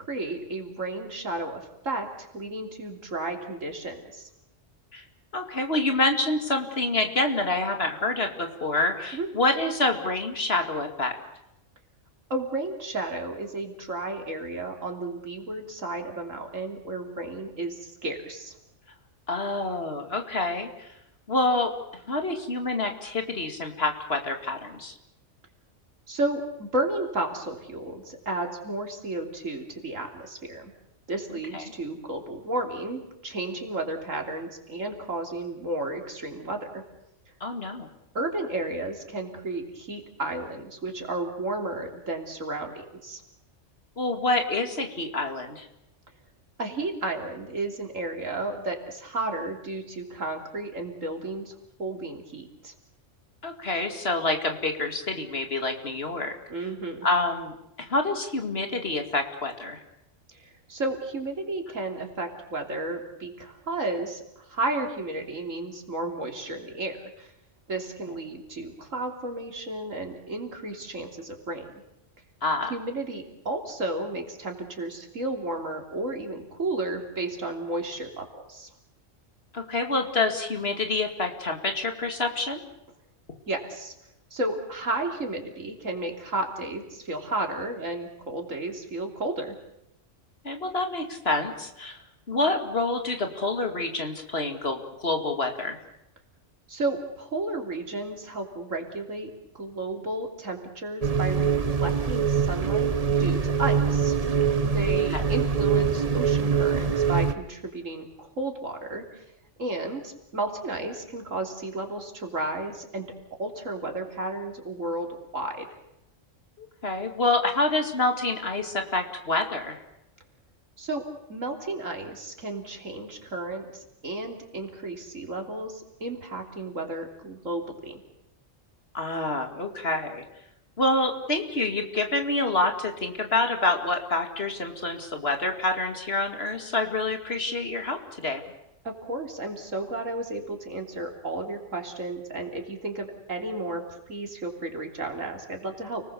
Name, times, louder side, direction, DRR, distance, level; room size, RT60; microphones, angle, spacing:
voice 1, 0.1-4.3 9.1-9.3 12.3-18.5 26.1-30.7 31.1-36.8 38.2-43.2 46.6-51.5 51.8-52.7 56.5-57.1 60.3-67.3 67.7-71.7 72.7-78.7 83.5-83.9 84.3-89.6 96.7-101.5 101.8-104.2 104.6-109.2 109.6-113.1 113.4-115.7 120.8-128.0 138.8-143.8 144.1-146.0, right 2 dB, 90° right, 3 dB, 3.6 m, -33 dB
voice 2, 5.3-11.2 19.3-20.9 21.3-21.7 22.1-24.9 31.5-31.7 37.4-37.9 44.0-45.7 53.4-56.3 57.0-59.8 72.4-72.7 79.5-82.6 90.4-92.0 92.3-95.8 105.1-105.2 116.6-119.8 128.9-130.2 130.8-138.4, left 2 dB, 50° left, 5 dB, 2.6 m, -27 dB
sound 1, 101.0-107.3, right 6 dB, 30° right, 1.1 m, -24 dB
30.0 x 19.5 x 7.0 m, 0.87 s
omnidirectional pair, 1.3 m